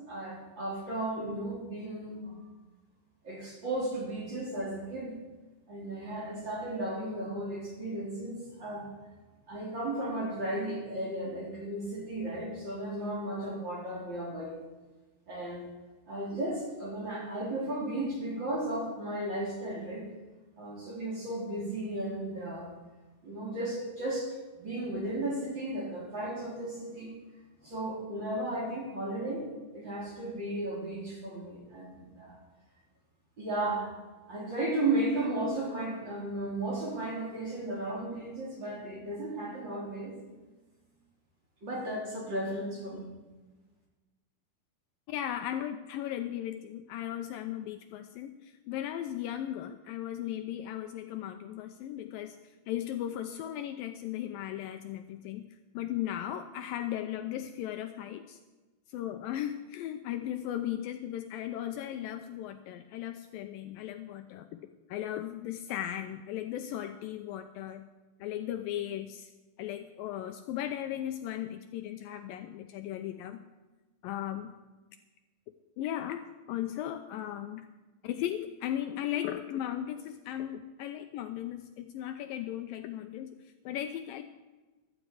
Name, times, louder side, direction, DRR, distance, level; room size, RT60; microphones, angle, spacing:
voice 1, 0.1-2.4 3.2-5.1 5.7-8.9 9.5-14.5 15.3-15.7 16.1-20.1 20.6-22.7 23.2-27.1 27.6-29.4 29.7-32.4 33.4-33.9 34.3-40.2 41.6-43.1, right 1 dB, 30° right, -3 dB, 4.0 m, -35 dB
voice 2, 45.1-52.4 52.7-55.5 55.7-58.4 58.9-64.6 64.9-67.9 68.2-69.3 69.6-73.4 74.0-74.5 75.8-77.7 78.0-84.2, left 11 dB, 90° left, 8 dB, 2.0 m, -37 dB
16.0 x 12.5 x 4.8 m, 1.2 s
omnidirectional pair, 4.7 m